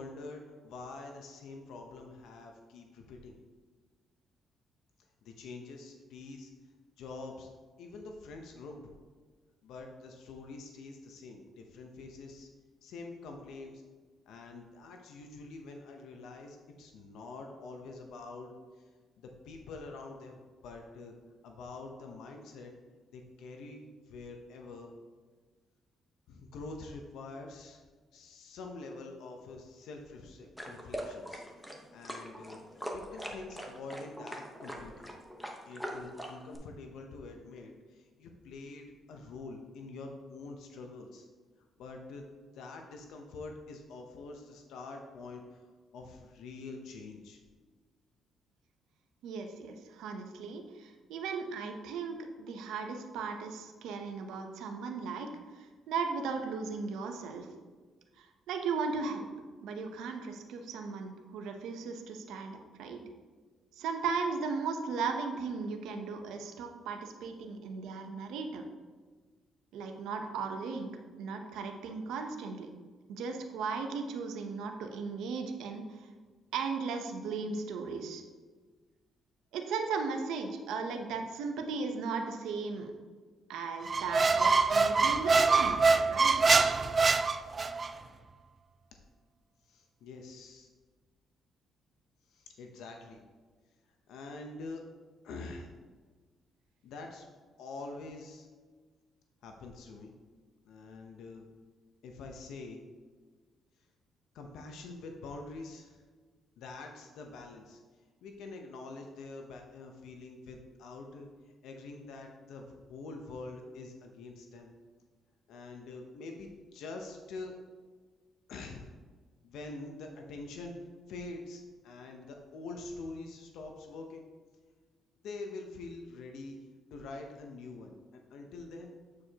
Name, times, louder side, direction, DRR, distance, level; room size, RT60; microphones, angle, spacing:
voice 1, 0.0-3.3 5.2-6.5 7.0-7.5 7.8-8.8 9.6-12.5 12.8-13.8 14.3-18.6 19.2-21.1 21.4-22.7 23.1-24.9 26.3-27.8 28.1-31.4 31.9-35.1 35.7-41.3 41.8-45.6 45.9-47.4 89.7-90.7 92.3-93.2 94.1-94.8 95.2-95.7 96.8-97.3 97.6-98.5 99.4-100.1 100.6-101.5 102.0-102.8 104.3-106.0 106.6-107.8 108.2-111.3 111.6-114.7 115.5-117.5 118.5-118.9 119.4-120.7 121.1-124.2 125.2-126.6 126.9-128.9, left 3 dB, 85° left, 3 dB, 0.7 m, -46 dB
sound 1, 30.6-36.6, equal, 5° left, 1.0 m, -41 dB
voice 2, 49.2-57.5 58.2-59.3 59.6-63.0 63.8-68.7 69.7-70.9 71.2-72.7 73.1-75.8 76.5-78.2 79.5-82.9 83.5-85.8 86.1-86.4, right 5 dB, 90° right, 5 dB, 0.7 m, -36 dB
Squeak, 83.8-87.9, right 4 dB, 35° right, 0.3 m, -25 dB
8.5 x 4.8 x 2.9 m, 1.4 s
cardioid pair, 90°, 0 cm